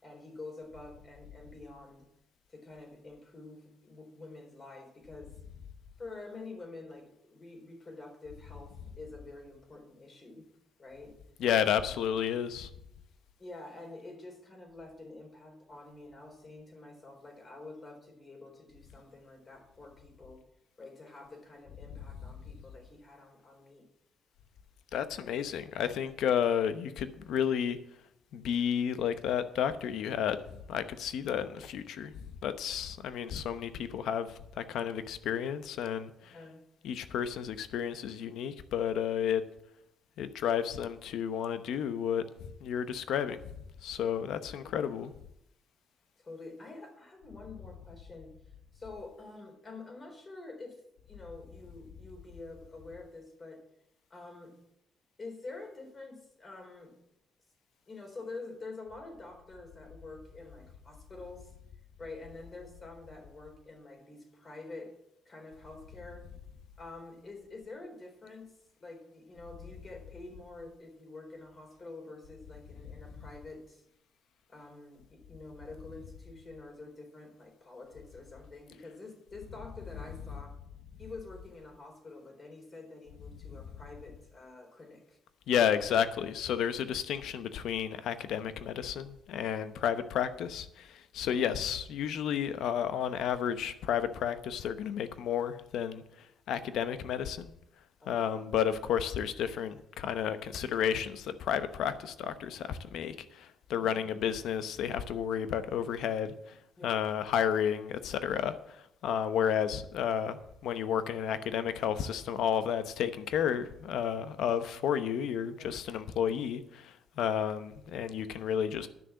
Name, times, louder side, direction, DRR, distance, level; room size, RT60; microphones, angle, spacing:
voice 1, 0.0-2.1 2.5-5.3 6.0-10.5 10.8-11.1 13.4-20.4 20.8-23.9 36.2-36.6 44.6-44.8 46.2-48.3 48.7-50.8 51.1-53.6 54.1-54.5 55.2-56.9 57.9-61.5 62.0-64.9 65.3-66.2 66.8-68.5 68.8-73.8 74.5-80.5 81.0-85.2 85.7-85.8 91.3-91.6 106.8-107.0 115.6-115.8, left 3 dB, 35° left, 2 dB, 4.0 m, -47 dB
voice 2, 11.4-12.7 24.9-27.8 28.3-30.4 30.7-32.1 32.4-34.3 34.6-36.3 36.8-39.4 40.2-43.5 43.8-45.1 85.5-96.0 96.5-97.5 98.1-106.3 106.8-108.5 109.0-118.9, left 8 dB, 80° left, 11 dB, 0.9 m, -31 dB
10.5 x 6.4 x 7.4 m, 0.80 s
cardioid pair, 90°, 0 cm